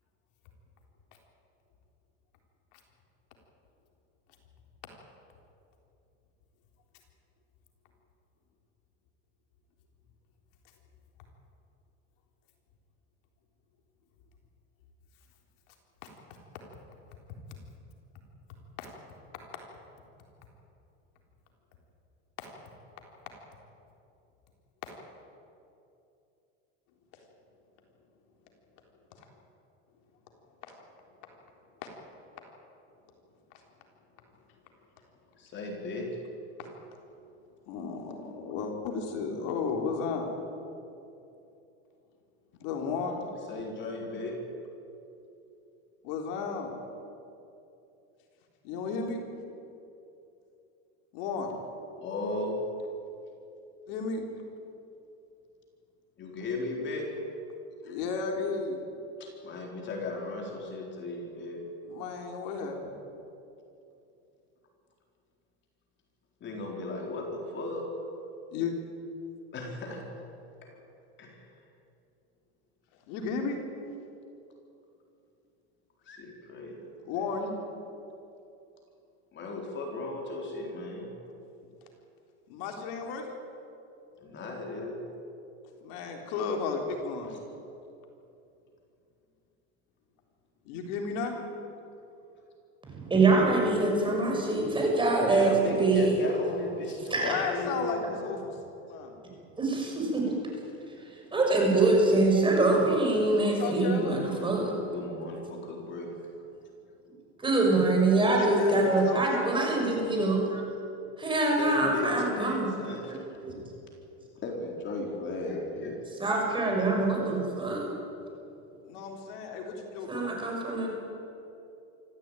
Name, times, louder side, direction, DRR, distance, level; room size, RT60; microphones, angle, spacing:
voice 1, 35.4-36.2 43.5-44.5 52.0-52.9 56.2-57.2 57.8-57.9 59.2-61.8 66.4-68.1 69.5-70.3 71.2-71.5 76.1-77.2 79.3-81.2 84.2-85.1 87.3-87.4 95.3-98.4 100.3-100.4 104.4-106.3 111.6-113.2 113.5-113.7 114.4-116.0, left 2 dB, 30° left, 1 dB, 4.1 m, -36 dB
voice 2, 37.7-40.3 42.6-43.3 46.0-46.8 48.6-49.3 51.1-51.5 53.9-54.3 57.8-58.8 61.9-62.9 68.5-68.7 73.1-73.6 77.0-77.5 82.5-83.4 85.8-87.4 90.7-91.4 97.2-98.5 98.9-99.2 103.2-104.5 108.4-109.8 118.9-120.4, left 5 dB, 60° left, 2 dB, 3.9 m, -34 dB
voice 3, 92.8-96.2 97.1-97.3 99.6-100.3 101.3-104.7 107.4-110.6 111.2-112.7 113.4-113.5 116.2-117.9 120.1-120.9, right 2 dB, 15° right, 0 dB, 6.3 m, -24 dB
25.0 x 15.5 x 9.2 m, 2.8 s
supercardioid pair, 135°, 35 cm